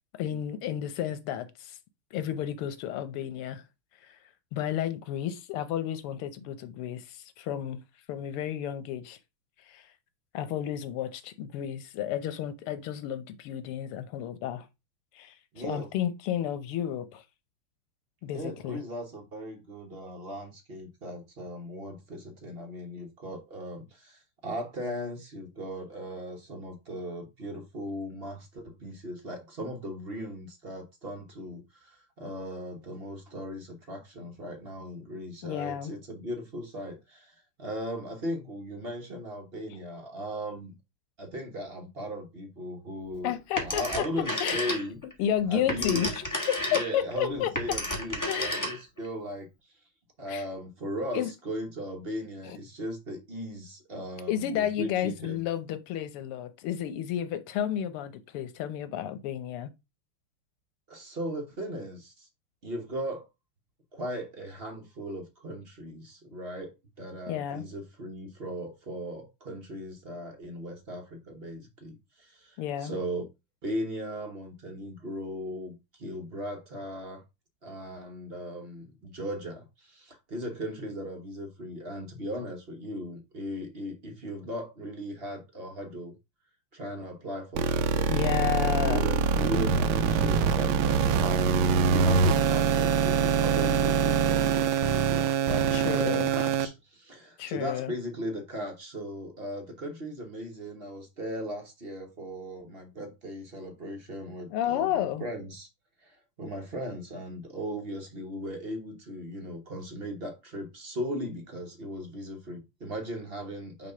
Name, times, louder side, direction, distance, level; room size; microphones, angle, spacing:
voice 1, 0.2-1.8 2.1-3.6 4.0-4.2 4.5-7.8 8.1-9.2 9.7-9.9 10.3-14.7 15.1-17.2 18.2-18.8 35.4-35.9 43.2-43.8 44.4-44.7 45.2-46.1 46.5-47.5 48.3-48.5 50.3-50.4 51.1-51.3 52.5-52.6 54.3-59.7 67.3-67.6 72.6-72.9 88.1-89.0 92.4-92.5 95.7-96.3 97.4-97.9 104.5-105.2, left 10 dB, 90° left, 1.7 m, -31 dB
voice 2, 15.5-15.9 18.3-40.8 41.2-45.0 45.5-46.2 46.7-49.5 50.2-55.4 60.9-62.3 62.6-63.2 63.9-73.2 73.6-77.2 77.6-86.1 86.7-105.7 106.0-113.9, equal, 35° right, 1.0 m, -38 dB
Telephone, 43.6-45.1 45.5-49.1, left 1 dB, 10° left, 1.0 m, -32 dB
sound 1, 87.6-96.6, right 6 dB, 70° right, 1.3 m, -24 dB
6.1 x 2.9 x 5.5 m
omnidirectional pair, 2.4 m